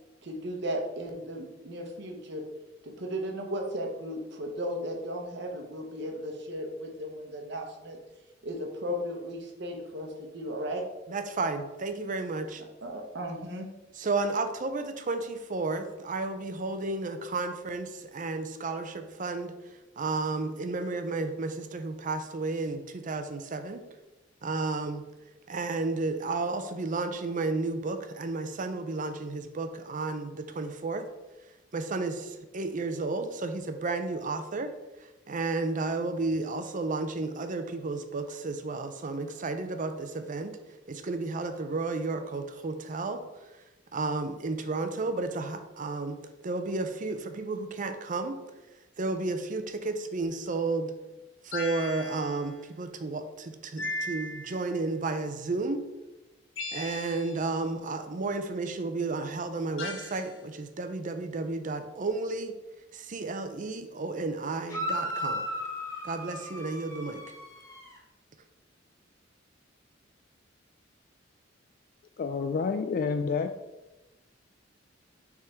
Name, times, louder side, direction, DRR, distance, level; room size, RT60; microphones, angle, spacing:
voice 1, 0.2-2.4 2.8-8.0 8.4-10.8 12.8-13.7, equal, 60° right, 2 dB, 0.9 m, -35 dB
voice 2, 11.1-12.6 13.9-19.5 20.0-23.8 24.4-25.0 25.5-31.1 31.7-34.7 35.3-40.6 40.9-43.2 43.9-48.4 49.0-50.9 51.4-55.8 56.7-62.6 62.9-65.4 66.0-67.2, right 3 dB, 45° right, 8 dB, 0.6 m, -32 dB
sound 1, 51.5-52.5 53.8-54.7 56.6-57.5 59.8-60.3, left 2 dB, 90° left, 1.1 m, -37 dB
sound 2, 64.7-68.0, equal, 20° left, 1.4 m, -35 dB
voice 3, 72.2-73.5, left 5 dB, 45° left, 8 dB, 0.3 m, -28 dB
6.2 x 3.7 x 4.5 m, 1.0 s
head